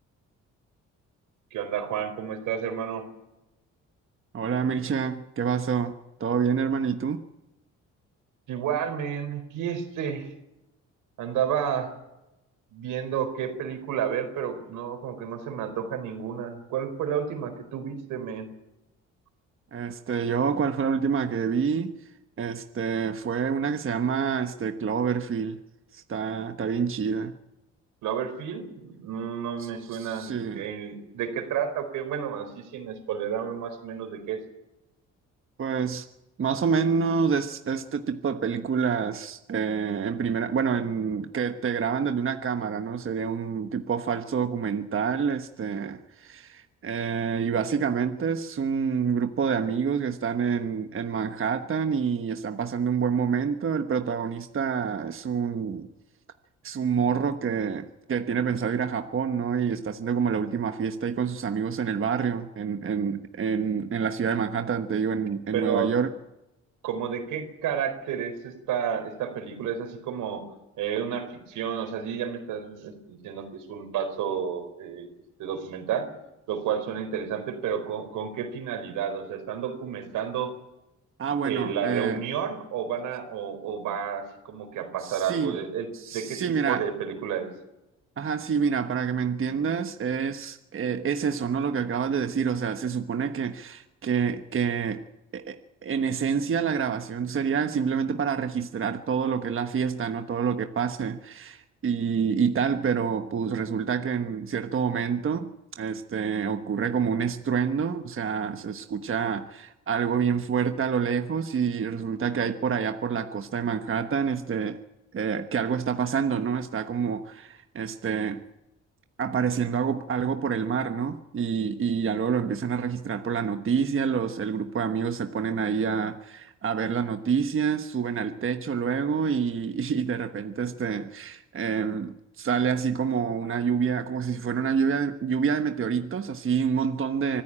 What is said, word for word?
¿Qué onda, Juan? ¿Cómo estás, hermano? Hola Mircha, ¿qué pasó? ¿Todo bien, hermano? ¿Y tú? Igual, men, aquí este andaba viendo qué película ver, pero no, como que no se me antoja ninguna. ¿Cuál fue la última que tú viste, men? Este, yo, ¿cuál fue la última que vi? Este, fue una que se llama, este, Cloverfield. Está, está bien chida. ¿Cloverfield? No, no me suena. Sí, Eh, ¿de qué trata o qué? Bueno, así sin spoilerarme más o menos de qué es. pues más o menos es este tipo de películas eh, en primera, bueno, en, que te graban desde una cámara, ¿no? Sería un tipo falso documental, este. Eh, y básicamente es un grupo de amigos que están en, en Manhattan y están pasando un buen momento. El protagonista es un, es un morro que, que tiene pensado ir a Japón, ¿no? Y está haciendo como la última fiesta ahí con sus amigos en el barrio, en, en, en, en la ciudad de Manhattan, te digo, en, en Nueva Pero, York. ¿como de qué carácter es esta, esta película? ¿Es así como eh, una ficción? O sea, sí, ya me estás eh, diciendo que es un falso eh, este, documental, lo cual suena interesante, pero ¿con, con qué finalidad? O sea, ¿están documentando Ah, eh, bueno, la eh, reunión o van a, o, o va así como que a pasar algo? ¿De, sí, de- de qué sí, tipo de mira. película es? Ajá, sí, mira, para que me entiendas, es, eh, es eso, ¿no? Lo que acabas de decir, o sea, se supone que, que, que eh, en esencia la grabación sería simplemente para registrar todo lo que es la fiesta, ¿no? Todo lo que pase y, y tal, pero pues resulta que en cierto momento este, ocurre como un estruendo, o sea, se escucha algo bien fuerte a lo lejos y resulta que hay por allá por la costa de Manhattan, este, eh, que algo está pasando, ¿no? Está como, este, apareciendo algo, algo por el mar, ¿no? Y, y ya luego lo empiezan a registrar por la noticia, los, el grupo de amigos se ponen ahí a, a ver las noticias, suben al techo luego y, y de repente este, eh, sale así como una lluvia, como si fuera una lluvia, lluvia de meteoritos, así un montón de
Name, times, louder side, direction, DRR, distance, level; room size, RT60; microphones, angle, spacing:
voice 1, 1.5-3.0 8.5-10.3 11.2-11.9 12.7-18.5 28.0-34.4 65.5-66.0 66.8-70.5 70.8-75.1 75.4-76.1 76.5-80.5 81.4-87.5, right 8 dB, 90° right, 8 dB, 4.5 m, -31 dB
voice 2, 4.3-7.2 19.7-21.9 22.4-25.6 25.9-27.3 29.6-30.7 35.6-36.1 36.4-55.9 56.6-66.1 81.2-82.2 85.0-85.6 85.9-86.9 88.2-95.0 95.3-114.8 115.1-118.4 119.2-137.4, right 6 dB, 45° right, 7 dB, 1.3 m, -27 dB
25.0 x 14.5 x 8.9 m, 0.95 s
cardioid pair, 90°, 30 cm